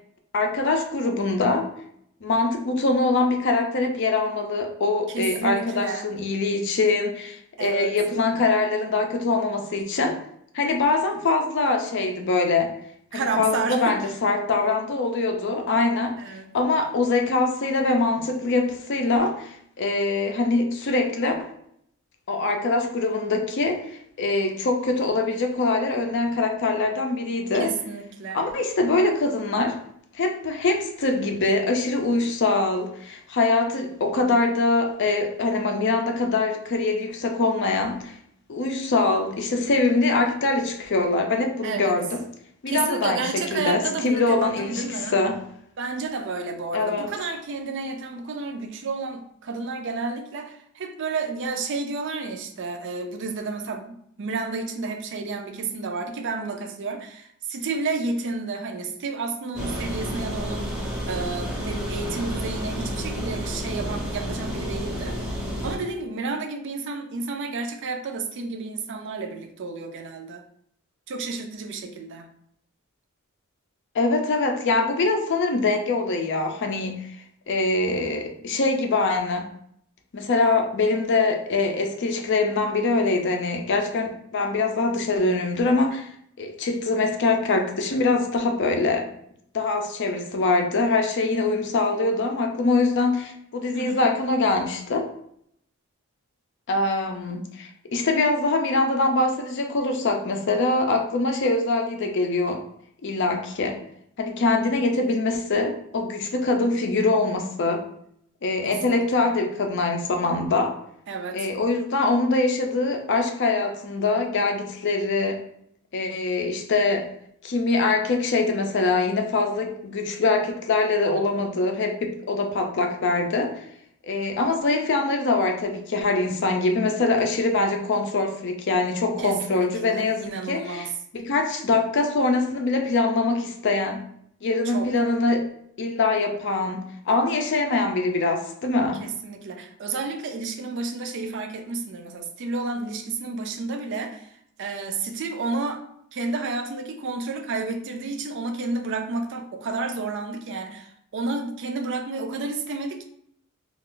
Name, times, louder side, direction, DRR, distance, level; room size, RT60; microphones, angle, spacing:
voice 1, 0.3-1.7 2.2-10.2 10.5-12.7 13.1-16.2 16.5-21.5 22.3-27.7 28.3-29.8 30.1-38.1 38.5-42.2 42.6-43.2 43.5-44.8 45.1-45.4 46.7-47.1 73.9-77.1 77.5-79.5 80.1-86.1 86.4-89.1 89.5-95.1 96.7-102.6 103.0-103.8 104.2-107.8 108.4-110.8 111.3-115.4 115.9-117.1 117.4-123.6 124.0-134.0 134.4-135.5 135.8-136.8 137.1-139.0, left 3 dB, 55° left, 4 dB, 0.4 m, -23 dB
voice 2, 5.1-6.1 7.6-7.9 13.1-14.0 16.2-16.6 27.5-28.4 41.6-42.0 42.7-45.1 45.8-60.7 61.1-70.4 71.1-72.3 93.7-94.1 108.6-109.4 111.1-111.5 129.2-130.9 134.7-134.9 139.0-144.3 144.6-145.8 146.1-153.0, right 3 dB, 55° right, 5 dB, 0.4 m, -31 dB
sound 1, 59.5-65.8, equal, 5° right, 0.7 m, -30 dB
2.5 x 2.3 x 3.7 m, 0.68 s
head